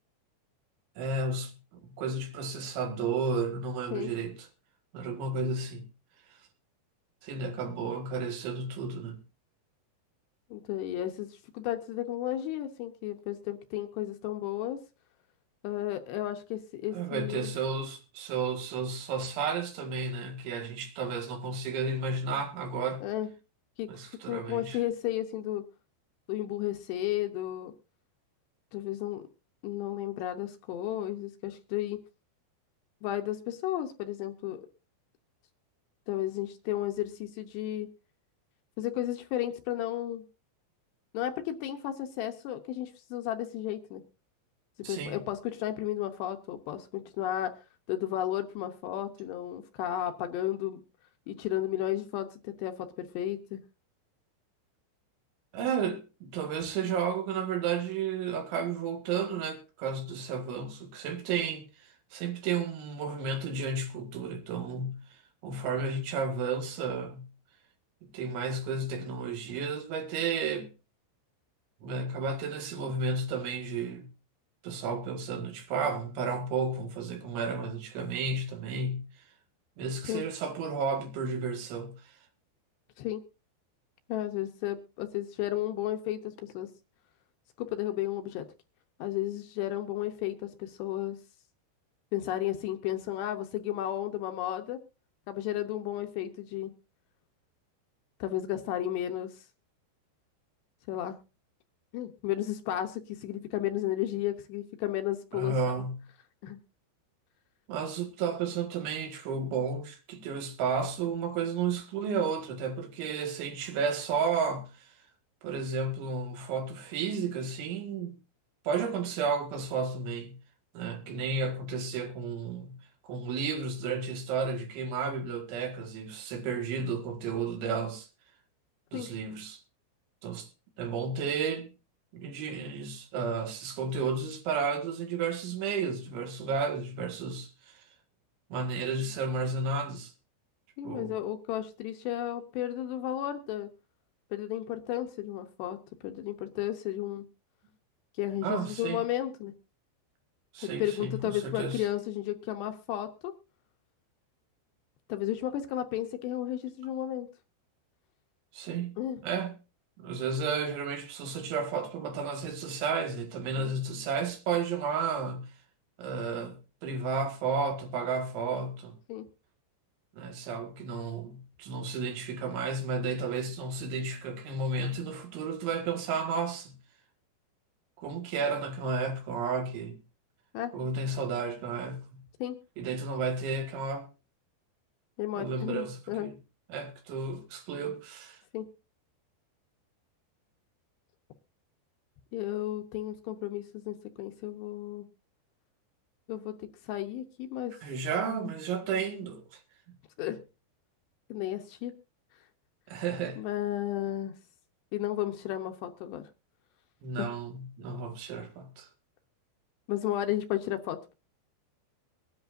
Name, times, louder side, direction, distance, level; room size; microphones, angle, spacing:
voice 1, 1.0-1.6 1.8-4.5 4.9-5.9 7.2-9.2 16.9-23.0 23.9-24.8 44.8-45.2 55.5-67.3 68.1-70.7 71.8-74.1 74.6-79.1 79.8-82.2 105.3-106.1 107.7-114.9 115.4-118.2 118.7-120.4 120.7-122.8 123.1-128.1 128.9-129.6 130.2-130.5 130.8-131.7 132.1-137.8 138.5-140.1 140.8-141.1 148.4-149.0 150.5-151.8 158.5-159.0 159.2-159.6 160.0-165.5 166.0-169.0 170.2-176.8 178.0-180.0 180.7-182.2 182.8-184.1 185.4-186.3 186.7-188.4 197.8-199.6 202.9-203.4 207.0-208.9, right 4 dB, 75° right, 4.1 m, -32 dB
voice 2, 10.5-14.8 15.6-17.5 23.0-23.3 23.8-23.9 24.3-25.7 26.3-27.7 28.7-29.2 29.6-32.0 33.0-34.6 36.1-37.9 38.8-40.2 41.1-44.0 44.9-47.5 47.9-50.8 51.3-53.6 80.0-80.2 83.0-83.2 84.1-86.7 87.6-88.5 89.0-91.2 92.1-94.8 95.3-96.7 98.2-99.3 100.9-101.2 101.9-105.9 106.4-106.6 128.9-129.1 140.8-143.7 144.3-147.3 148.2-149.5 150.8-153.3 155.1-157.3 159.0-159.2 163.6-163.7 169.1-169.3 180.5-180.7 182.4-182.6 185.2-186.3 188.5-188.7 192.3-195.1 196.3-196.6 196.8-197.8 200.2-200.4 201.3-202.0 203.4-204.3 204.9-206.2 207.2-207.3 209.9-211.0, left 13 dB, 75° left, 2.7 m, -33 dB
23.5 x 10.5 x 2.5 m
omnidirectional pair, 5.4 m